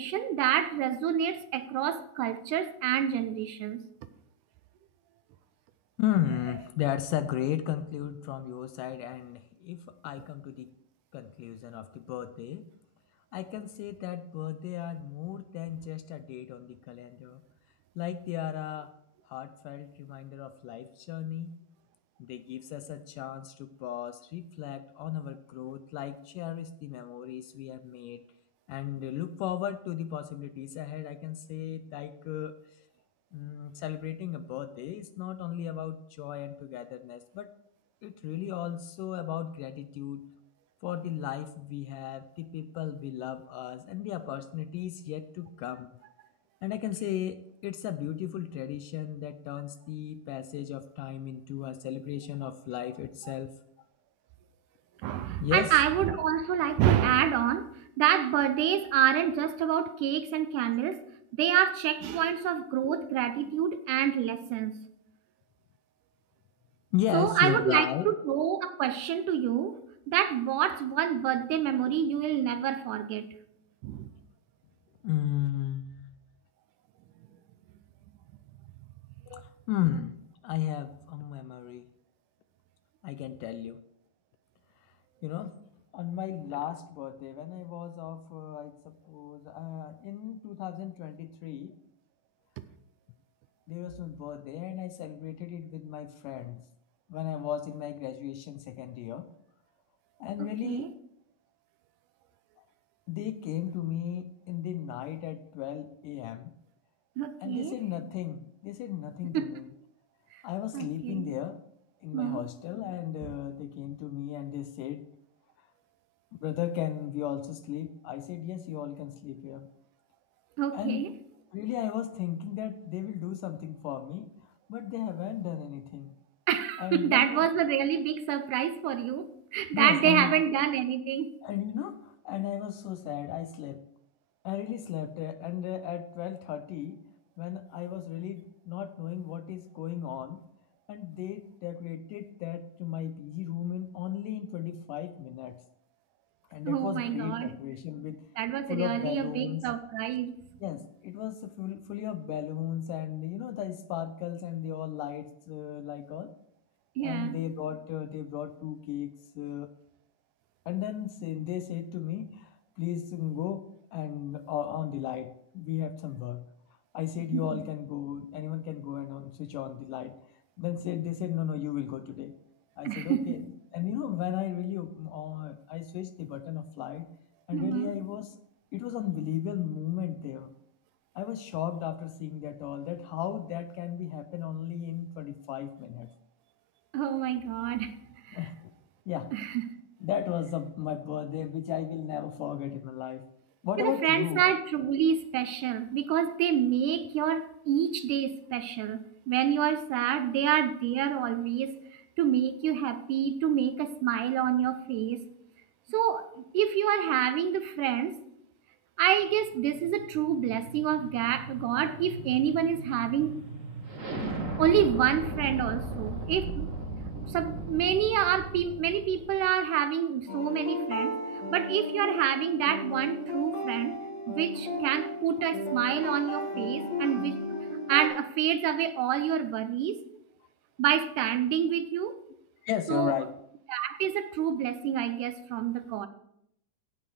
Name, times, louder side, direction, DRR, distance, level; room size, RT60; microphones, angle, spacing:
voice 1, 0.0-3.8 55.0-57.7 58.0-61.0 61.4-64.8 67.1-69.8 70.1-73.3 73.8-74.1 100.4-100.9 107.2-107.8 109.3-109.5 110.7-111.3 112.1-112.4 120.6-121.1 126.5-131.3 146.6-147.5 148.4-150.4 157.0-157.4 167.3-167.6 172.9-173.2 177.5-177.9 186.9-187.9 188.3-188.4 189.3-189.6 193.8-205.2 205.9-208.2 209.0-213.4 214.6-216.7 217.3-221.1 221.5-223.9 224.3-227.4 227.9-230.0 230.8-232.2 232.9-233.1 233.7-236.1, right 10 dB, 80° right, 12 dB, 1.9 m, -27 dB
voice 2, 6.0-10.7 11.1-12.7 13.3-17.4 18.0-18.9 19.3-21.6 22.2-28.2 28.7-32.5 33.3-37.5 38.0-40.2 40.8-45.9 46.6-53.5 55.4-55.7 56.1-56.2 66.9-68.1 75.0-76.2 79.3-80.2 80.4-81.9 83.0-83.8 85.2-85.6 85.9-91.8 93.7-96.6 97.1-99.3 100.2-101.0 103.1-106.5 107.4-109.7 110.4-111.6 112.0-115.1 116.4-119.7 120.7-121.0 121.5-126.1 126.8-127.5 129.7-130.3 131.4-133.8 134.4-137.0 137.4-140.4 140.9-145.6 146.5-148.2 148.7-149.7 150.6-156.3 157.0-159.7 160.7-162.5 162.8-166.4 166.9-170.2 170.6-172.3 172.8-177.1 177.5-178.4 178.7-180.5 181.2-186.1 188.3-188.7 189.1-189.3 190.0-193.3 193.6-194.4 232.6-233.4, left 11 dB, 80° left, 12 dB, 2.0 m, -35 dB
sound 1, 209.3-219.5, right 2 dB, 45° right, 1.0 m, -37 dB
sound 2, 220.3-228.1, left 1 dB, 50° left, 3.9 m, -34 dB
16.0 x 5.8 x 4.8 m, 0.73 s
omnidirectional pair, 4.0 m